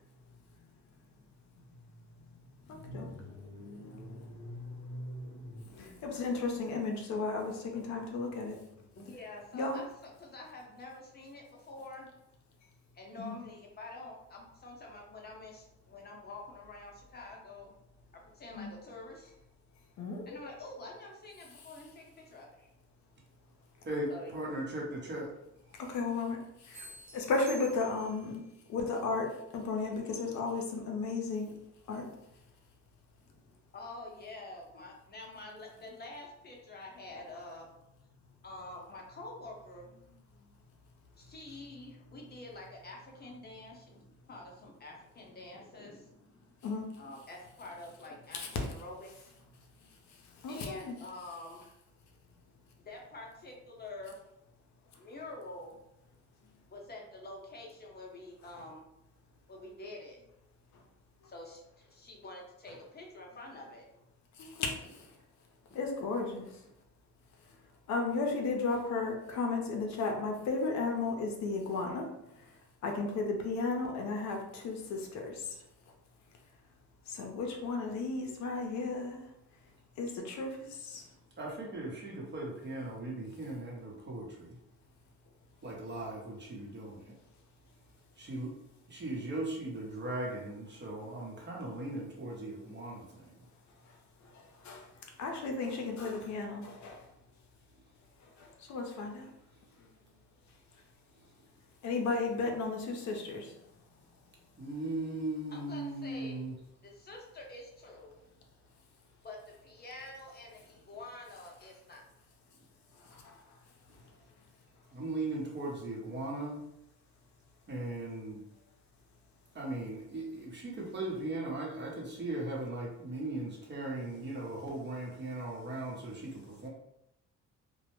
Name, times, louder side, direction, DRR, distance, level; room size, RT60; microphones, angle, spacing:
voice 1, 2.7-8.6 9.5-9.8 13.2-13.4 18.5-18.7 20.0-20.5 25.8-28.4 28.7-29.3 29.5-31.5 31.9-32.1 46.6-46.9 48.3-48.5 50.2-51.0 64.4-65.1 65.7-66.6 67.9-72.1 72.3-72.4 72.8-75.6 77.1-79.2 80.0-81.1 93.9-94.0 94.2-94.9 95.2-97.1 98.2-99.3 101.8-103.6 113.0-113.4, left 3 dB, 70° left, 2 dB, 0.6 m, -35 dB
voice 2, 9.0-9.9 10.2-12.1 12.9-17.7 18.3-19.3 20.3-22.7 24.1-24.3 33.2-37.7 38.4-39.9 41.2-46.5 47.0-49.3 50.5-51.7 52.8-54.2 55.0-55.8 56.7-58.8 59.5-60.2 61.2-63.9 65.7-65.8 105.5-106.4 106.8-108.2 109.2-109.4 109.6-112.1, left 2 dB, 35° left, 0 dB, 0.7 m, -47 dB
voice 3, 23.8-25.3 25.7-25.8 81.4-84.6 85.6-87.1 88.2-88.5 88.9-93.3 104.6-106.5 114.9-116.6 117.7-118.4 119.5-126.7, right 2 dB, 35° right, -3 dB, 0.8 m, -38 dB
sound 1, 26.7-28.4, right 2 dB, 60° right, 1.0 m, -51 dB
2.2 x 2.0 x 2.9 m, 0.82 s
cardioid pair, 90°, 30 cm